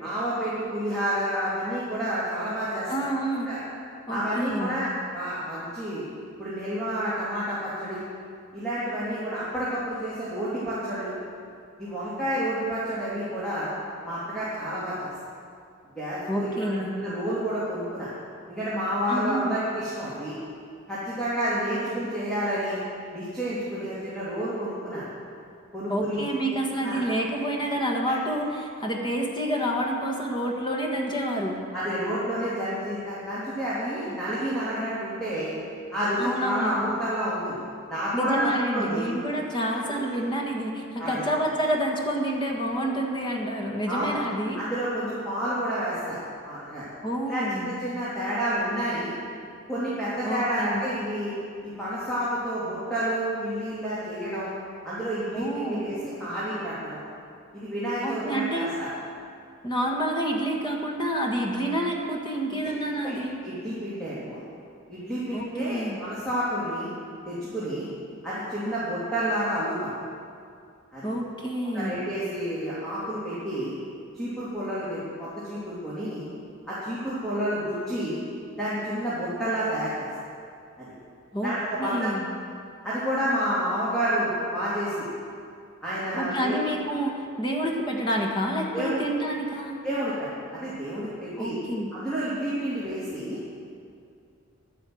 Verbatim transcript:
ఆవపెట్టు పులిహార అవన్నీ కూడా చాలా బాగా చేస్తారు. అవన్నీ కూడా మంచి ఇప్పుడు నిల్వ టమాటా పచ్చడి ఇలాంటివన్నీ కూడా అప్పటికప్పుడు చేసే రోటి పచ్చడి, ఈ వంకాయ రోటి పచ్చడి అవి కూడా మా అత్తగారు చాలా బాగా చేస్తారు. గ్యాస్ రోలు కూడా కొనుక్కున్నాను, ఎందుకంటే మా వాళ్ళు అందరికి ఇష్టం ఉంది, ఖచ్చితంగా అది నేర్చుకుని చేయాలని నిశ్చయించుకుని చిన్న రోలు కొనుక్కున్నాను. ఓకే, మీకు అసలు అది లేకపోయినా కానీ అలవాటు, అది టేస్టీగా రావడం కోసం రోట్లోనే దంచేవారు. అది రోట్లోనే దంచి దంచితే అది నలిగి నలగనట్టుంటే ఆ రుచి అమృతంగా ఉంటుంది. నేను కూడా చాలాసార్లు విన్నాను, ఇది కచ్చా పచ్చగా దంచుకొని తింటే బాగుంటుంది అంటారు. నిజమేనా అది? అందులో కొంచెం పాలు కూడా వేస్తారు. చిన్న చిన్న తేడాలు ఉన్నాయి, కొన్ని పెద్ద తేడాలు అంటే ఇవి ఈ పనసాకుతో బుట్టలు పిల్లిలా చేయడం, అందులో ఇడ్లీ పిండి వేసి ఆవి పెట్టడం, ఇది వినాయకుడు అంటే నార్మల్గా ఇడ్లీ కాకుండా అది ఇడ్లీనా లేకపోతే ఇంకేదన్నా? అది ఇడ్లీ పిండి. ఇడ్లీ పిండి పనసాకుని తెచ్చుకుని అది చిన్న బొట్టల్లాగా అల్లుతాం. రెండేసి ఆకులు పెట్టి చీపురు పొలాలు కొత్త చీపురు కొని ఆ చీపురు పొలాలు గుచ్చి దాన్ని చిన్న బొట్టలా తయారు చేస్తాం. అది కూడా మా మామగారు బాగా చేసి ఆయన మీకు దేవుడికి పెట్టడానికా లేకపోతే తినడానికా? దేవుడికి, అదే దేవుడికి పెట్టి అందులో ఇడ్లీ పిండి వేసి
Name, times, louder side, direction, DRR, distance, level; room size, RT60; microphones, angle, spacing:
voice 1, 0.0-2.9 3.4-3.6 4.1-6.0 6.4-8.0 8.5-11.1 11.8-13.7 14.0-15.1 15.9-18.1 18.5-20.3 20.9-22.8 23.1-25.1 25.7-26.2 26.8-27.0 31.7-35.5 35.9-37.6 37.9-39.1 41.0-41.3 43.9-44.2 44.6-46.2 46.4-46.8 47.3-49.1 49.7-51.3 51.6-54.5 54.8-57.0 57.5-58.9 62.5-62.7 63.0-63.1 63.4-64.4 64.9-66.9 67.2-67.9 68.2-69.9 70.9-71.1 71.7-73.7 74.1-76.3 76.7-78.2 78.6-80.1 80.8-80.9 81.4-82.1 82.8-85.1 85.8-86.5 88.7-89.1 89.8-91.6 91.9-93.4, equal, 5° left, -11 dB, 2.9 m, -29 dB
voice 2, 2.9-3.5 4.1-4.7 16.3-16.9 19.1-19.6 25.9-31.6 36.2-36.8 38.1-44.6 47.0-47.7 50.2-50.8 55.3-55.9 58.0-58.7 59.6-63.4 65.3-66.0 71.0-72.0 81.3-81.5 81.8-82.3 86.1-89.7 91.4-91.9, right 1 dB, 20° left, 0 dB, 1.6 m, -28 dB
12.0 x 10.5 x 7.8 m, 2.3 s
head